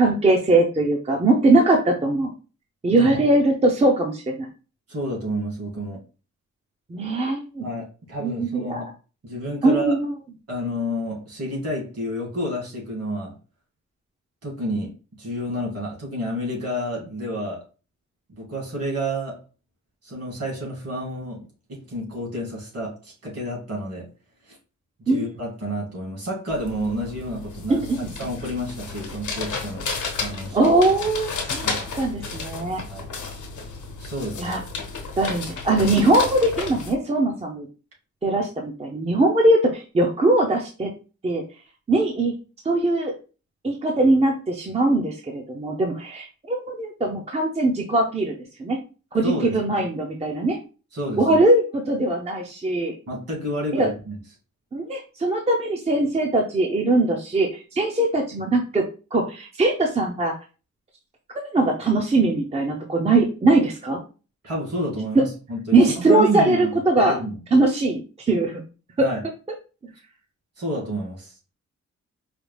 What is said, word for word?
関係性というか、持ってなかったと思う。言われるとそうかもしれない。そうだと思います、僕も。ねえ。はい、多分その、自分から、あの、知りたいっていう欲を出していくのは、特に重要なのかな。特にアメリカでは、僕はそれが、その最初の不安を一気に好転させたきっかけだったので、重要だったなと思います。サッカーでも同じようなことたくさん起こりましたし、この選手の。おお、そうですね。そうですね。やっぱり、あの日本語で今ね、相馬さんも言ってらしたみたいに、日本語で言うと欲を出してってね、いそういう言い方になってしまうんですけれども、でも英語で言うともう完全自己アピールですよね。ポジティブマインドみたいなね。そうですね。悪いことではないし、全く悪いことじゃないです。ね、そのために先生たちいるんだし、先生たちもなんかこう生徒さんが来るのが楽しみみたいなとこないないですか？多分そうだと思います。本当にね、質問されることが楽しいっていう。はい。そうだと思います。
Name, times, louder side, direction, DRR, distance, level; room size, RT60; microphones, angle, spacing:
voice 1, 0.0-2.3 2.8-4.5 6.9-7.6 8.2-8.8 9.6-10.1 25.1-25.2 27.7-28.1 30.5-32.8 34.4-34.6 35.2-37.7 38.2-40.9 41.2-41.4 41.9-42.3 42.6-43.1 43.6-48.3 48.6-48.8 49.1-50.6 51.2-52.9 53.7-53.9 54.7-58.8 59.1-60.3 61.5-64.0 65.7-67.2 67.5-68.6 69.0-69.1, right 2 dB, 20° right, 1 dB, 0.5 m, -21 dB
voice 2, 2.9-3.2 4.9-6.0 7.6-8.9 9.2-10.0 10.5-13.3 14.4-14.9 15.2-17.6 18.3-19.4 20.0-21.4 21.7-24.1 24.5-24.6 25.1-27.8 28.2-29.8 30.2-31.0 31.6-31.9 32.9-33.1 34.0-34.6 49.2-49.8 50.9-51.4 53.1-54.2 64.4-66.7 67.0-67.4 69.0-69.2 70.6-71.4, equal, 55° right, -3 dB, 2.1 m, -30 dB
sound 1, 26.5-36.9, left 4 dB, 90° left, 1.0 m, -32 dB
4.9 x 2.3 x 3.3 m, 0.34 s
wide cardioid pair, 160°, 29 cm